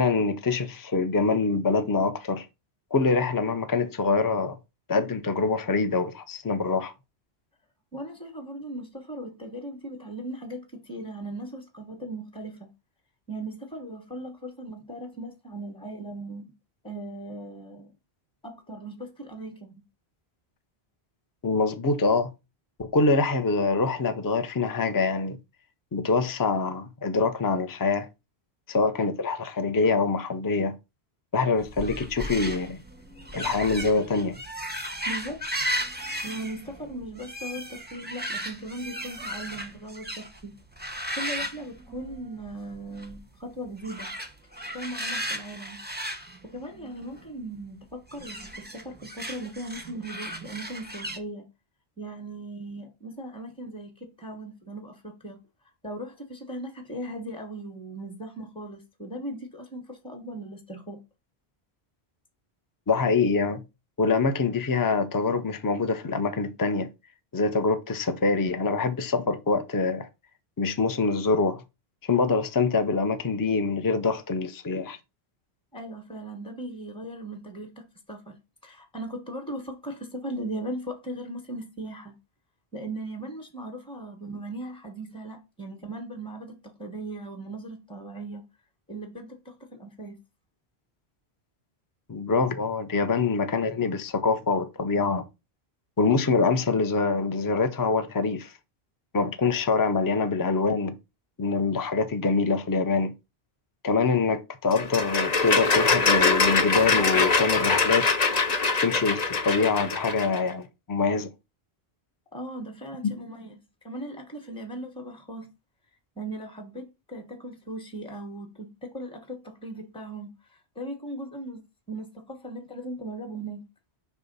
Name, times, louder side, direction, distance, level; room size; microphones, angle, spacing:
voice 1, 0.0-2.5 2.9-4.6 4.9-6.9 21.4-22.3 22.8-25.4 25.9-28.1 28.7-30.7 31.3-32.8 33.3-34.4 62.9-63.6 64.0-66.9 67.3-70.1 70.6-71.6 72.0-75.0 92.1-95.2 96.0-98.5 99.1-101.0 101.4-103.1 103.8-108.1 108.8-111.3 113.0-113.1, left 4 dB, 25° left, 0.5 m, -25 dB
voice 2, 7.9-12.7 13.3-16.5 16.8-17.9 18.4-19.8 35.0-35.4 36.2-40.5 41.1-44.1 44.7-45.8 46.4-51.4 52.0-55.4 55.8-61.0 75.7-82.2 82.7-88.4 88.9-90.2 112.3-115.5 116.2-121.6 121.9-123.6, right 1 dB, 5° left, 1.2 m, -38 dB
sound 1, 31.6-40.4 40.8-42.5 42.7-43.1 43.8-47.2 48.1-51.2, equal, 10° right, 0.9 m, -35 dB
sound 2, 104.7-110.4, left 4 dB, 40° left, 0.9 m, -23 dB
5.5 x 3.5 x 5.3 m
omnidirectional pair, 1.1 m